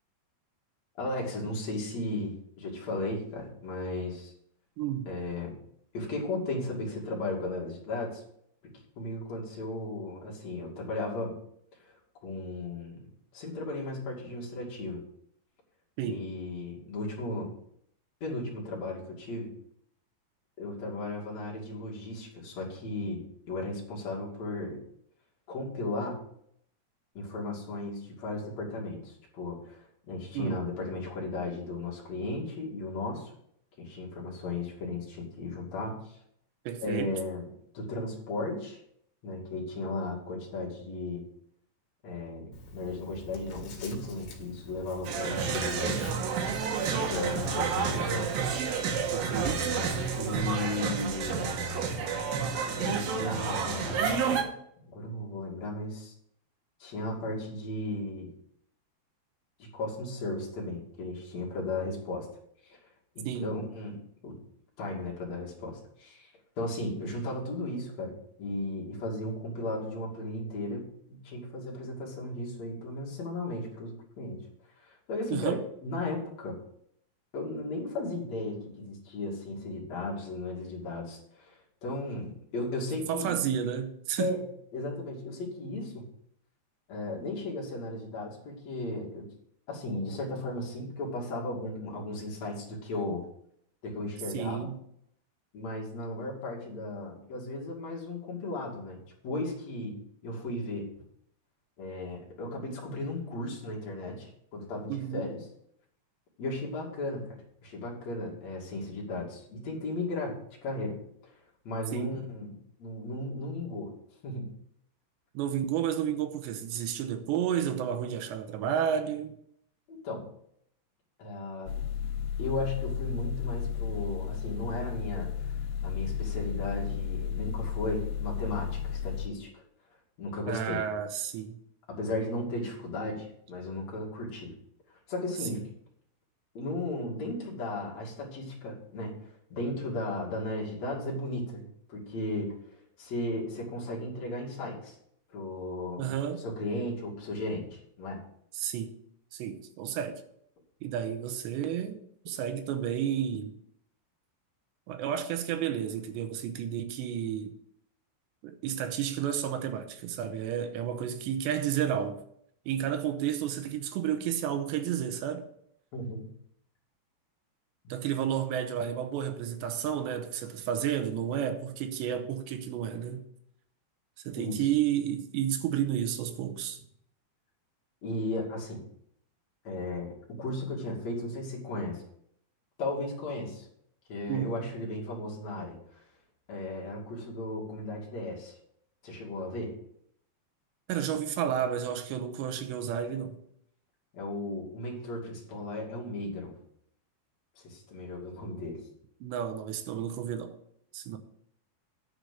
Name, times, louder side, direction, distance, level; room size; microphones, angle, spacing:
voice 1, 1.0-4.3 5.1-5.6 5.9-8.2 8.6-11.3 12.2-13.1 13.3-15.0 16.0-17.5 18.2-19.5 20.6-24.8 25.5-26.2 27.1-33.3 33.8-36.2 36.8-37.4 37.7-38.8 39.2-41.2 42.0-46.0 47.0-48.3 50.2-51.6 52.6-54.2 54.9-56.1 56.8-58.3 59.6-62.3 62.6-62.8 63.1-64.0 64.2-64.3 64.8-66.3 66.6-74.4 74.8-76.6 77.3-83.3 84.2-84.4 84.7-86.1 86.9-89.3 89.7-93.2 93.8-94.7 95.5-99.0 99.2-100.9 101.8-105.4 106.4-111.3 111.6-113.9 114.2-114.5 119.9-120.3 121.2-121.8 122.4-129.6 130.2-130.8 131.9-134.5 135.1-135.6 136.5-142.5 143.0-145.0 145.3-146.1 146.4-148.2 165.9-166.3 174.4-174.6 178.0-178.8 179.6-182.0 182.8-183.7 184.1-186.0 186.5-188.6 189.0-189.7 194.1-196.6 197.6-198.8, left 2 dB, 45° left, 3.4 m, -35 dB
voice 2, 4.8-5.1 16.0-16.2 30.3-30.6 36.7-37.2 49.1-49.7 63.3-63.5 75.3-75.6 83.1-84.4 94.3-94.8 104.9-105.2 111.9-112.2 115.3-119.4 130.5-131.6 146.0-146.4 148.5-148.9 149.3-150.2 150.8-152.0 152.3-153.6 154.9-157.5 158.4-162.2 162.7-165.4 167.9-173.2 174.3-176.8 184.3-184.7 190.9-193.4 199.2-200.6 200.9-201.2, right 9 dB, 90° right, 3.1 m, -31 dB
Writing, 42.5-50.4, left 1 dB, 65° left, 3.7 m, -46 dB
sound 1, 45.0-54.4, right 6 dB, 65° right, 2.7 m, -30 dB
sound 2, 121.7-129.3, left 8 dB, 85° left, 3.2 m, -33 dB
10.5 x 5.0 x 7.9 m
omnidirectional pair, 5.1 m